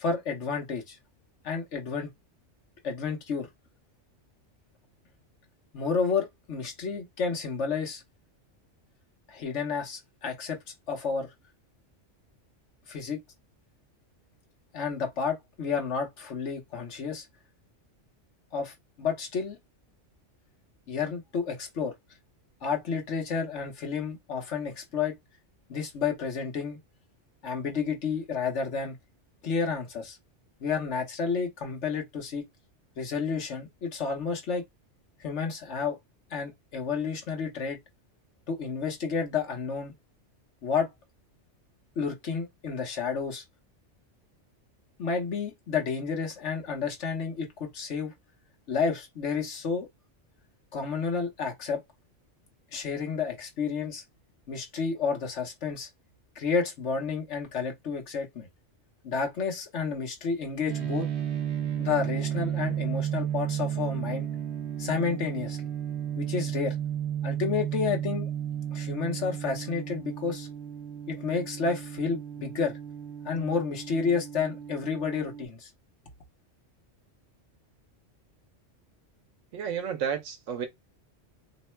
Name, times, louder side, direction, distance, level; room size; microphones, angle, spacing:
voice 1, 0.0-1.0 1.4-2.1 2.8-3.5 5.7-8.0 9.3-10.6 10.9-11.3 12.9-13.2 14.7-17.3 18.5-19.6 20.9-22.0 22.6-25.2 25.7-26.8 27.4-29.0 29.4-30.2 30.6-32.5 33.0-34.6 35.2-36.0 36.3-37.8 38.5-39.9 40.6-40.9 42.0-43.4 45.0-48.1 48.7-49.9 50.7-51.8 52.7-54.0 54.5-55.9 56.4-58.5 59.0-61.1 61.8-64.3 64.8-65.6 66.2-66.7 67.2-68.3 68.7-70.5 71.1-72.7 73.2-75.7, left 5 dB, 70° left, 1.4 m, -30 dB
sound 1, 60.7-75.5, right 10 dB, 65° right, 1.0 m, -33 dB
voice 2, 79.5-80.7, right 7 dB, 90° right, 1.0 m, -31 dB
3.3 x 2.2 x 4.3 m
omnidirectional pair, 1.3 m